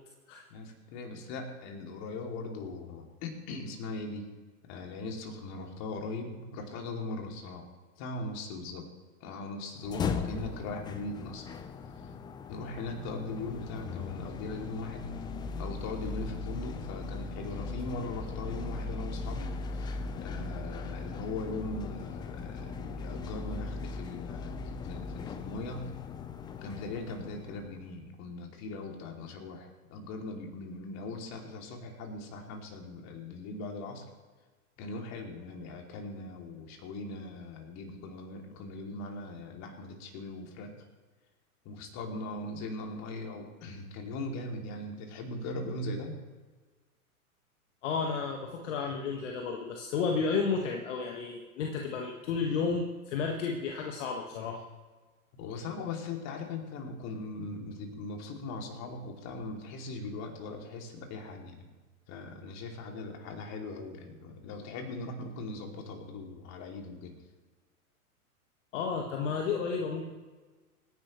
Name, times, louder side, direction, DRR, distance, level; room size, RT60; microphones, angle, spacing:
voice 1, 0.5-4.3 4.6-7.7 8.0-8.9 9.2-11.5 12.0-12.1 12.5-15.1 15.6-25.8 26.6-34.1 34.8-40.7 41.6-46.1 55.3-61.7 62.1-67.2, left 2 dB, 35° left, 2 dB, 2.9 m, -40 dB
sound 1, 9.7-27.9, left 4 dB, 10° left, 0.5 m, -38 dB
voice 2, 47.8-54.6 68.7-70.1, left 5 dB, 50° left, 2 dB, 1.7 m, -32 dB
26.5 x 11.0 x 3.2 m, 1.3 s
figure-of-eight pair, 100°, 45 cm